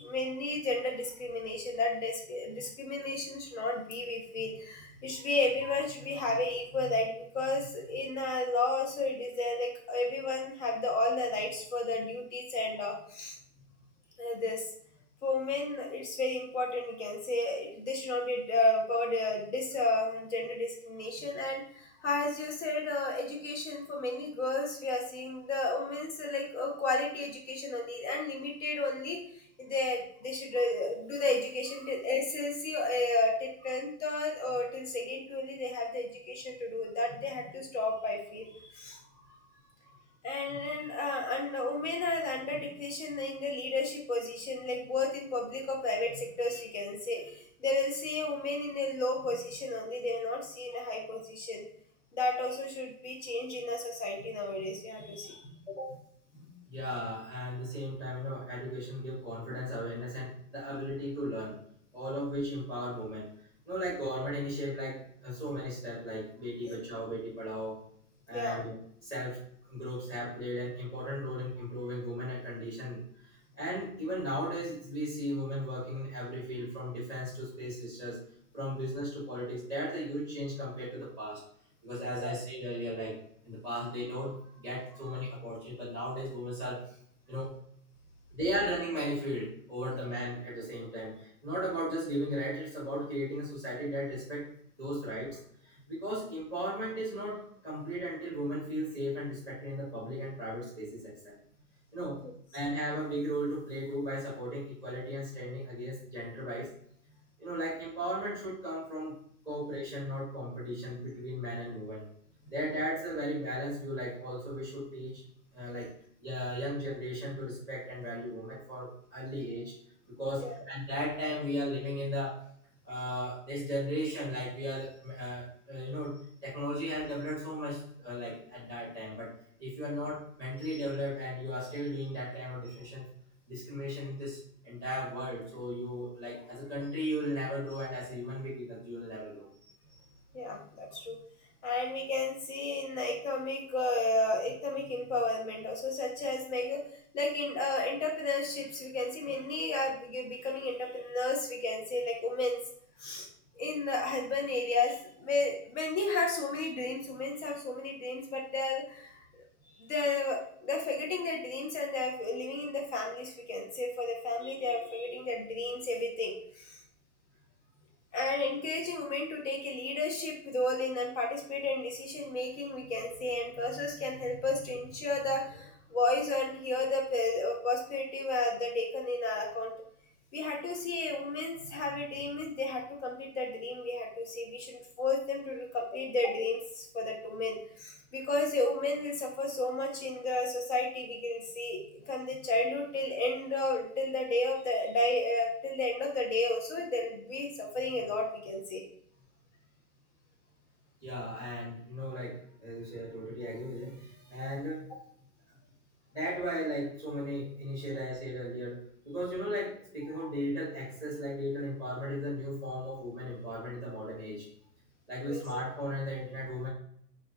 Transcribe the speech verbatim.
mainly gender discrimination. That dis- discrimination should not be, we feel it should be, everyone should be have a equal right, because in our law also it is there, like everyone have the all the rights for the duties, and uh, uh, this for women it's very important, we can say this should not be uh, about uh, this um, gender discrimination. And as you said, uh, education for many girls, we are seeing the women's uh, like uh, quality education only and limited only. They they should uh, do the education till S L C, uh, till tenth, or, or till second only they have the education to do that, they had to stop, I feel. And uh, and women are under depression in the leadership position, like both in public or private sectors, we can say. They will see women in a low position only, they will not see in a high position. That also should be changed in a society nowadays, we have to see. Yeah, and the same time, you know, education give confidence, awareness, and the ability to learn, all of which empower women. You know, like government initiate like uh, so many steps like Beti Bachao, Beti Padhao, Yeah. and self groups have played an important role in improving women condition. And even nowadays, we see women working in every field, from defense to space research, from business to politics. That's a huge change compared to the past. Because as I said earlier, like in the past, they don't get so many opportunities, but nowadays, women are, you know, they are running many field over the man at the same time. Not about just giving rights; it's about creating a society that respect those rights. Because empowerment is not complete until women feel safe and respected in the public and private spaces itself. You know, Yes. men have a big role to play too by supporting equality and standing against gender bias. You know, like empowerment should come from cooperation, not competition between men and women. That that's a very balanced view. Like also we should teach uh, like yeah, young generation to respect and value women for early age, because Yeah. at that time we are living in the uh, this generation, like we are uh, uh, you know, technology has developed so much uh, like at that time. But if you are not mentally developed and you are still doing that kind of discrimination discrimination in this entire world, so you like as a country you will never grow, and as a human being you will never grow. Yeah, that's true. And we can see in economic uh, economic empowerment also, such as like like in uh, entrepreneurships, we can see many are be- becoming entrepreneurs, we can say, like women's in the urban areas. Where many have so many dreams, women have so many dreams, but they're they're they're forgetting their dreams, and they're living in the families, we can say. For the family, they're forgetting their dreams, everything. And encouraging women to take a leadership role in and participate in decision making, we can say. And persons can help us to ensure the voice and hear the pe- uh, perspective uh, that taken in our account. We had to see a women's have a dream is they had to complete the dream, we had to say we should force them to complete their dreams for that women, because a woman will suffer so much in the society, we can see from the childhood till end of, till the day of the die uh, till the end of the day also they'll be suffering a lot, we can say. Yeah, and you know, like as you say, I totally agree with it. And that why like so many initiatives I said earlier, because you know, like speaking of digital access, like digital empowerment is a new form of women empowerment in the modern age. Like with Yes. smartphone and the internet, women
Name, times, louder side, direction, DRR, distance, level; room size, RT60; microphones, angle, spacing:
voice 1, 0.0-13.4 14.2-14.7 15.2-29.2 29.6-39.0 40.2-51.6 52.1-55.5 56.3-56.5 66.7-66.8 68.3-68.6 82.1-82.3 102.2-102.3 120.4-120.6 140.3-141.2 141.6-146.8 147.1-152.6 153.0-153.3 153.6-159.4 159.8-166.8 168.1-179.7 180.3-198.8 215.3-215.4, left 2 dB, 50° left, 0 dB, 0.8 m, -32 dB
voice 2, 38.9-39.3 39.9-40.0 40.5-40.6 55.7-55.9 56.7-61.6 61.9-63.3 63.6-67.8 68.3-68.7 69.0-78.2 78.5-81.4 81.8-83.2 83.4-86.9 87.3-87.6 88.3-94.5 94.8-101.4 101.9-102.2 102.5-106.7 107.4-109.1 109.4-112.1 112.5-115.2 115.5-115.9 116.2-119.7 120.1-122.4 122.8-126.2 126.4-129.3 129.6-133.1 133.5-134.4 134.6-139.5 139.9-140.0 201.0-204.9 206.1-208.8 209.0-214.5 215.1-216.7, equal, 5° left, -7 dB, 0.9 m, -36 dB
2.4 x 2.4 x 2.3 m, 0.63 s
hypercardioid pair, 145°, 47 cm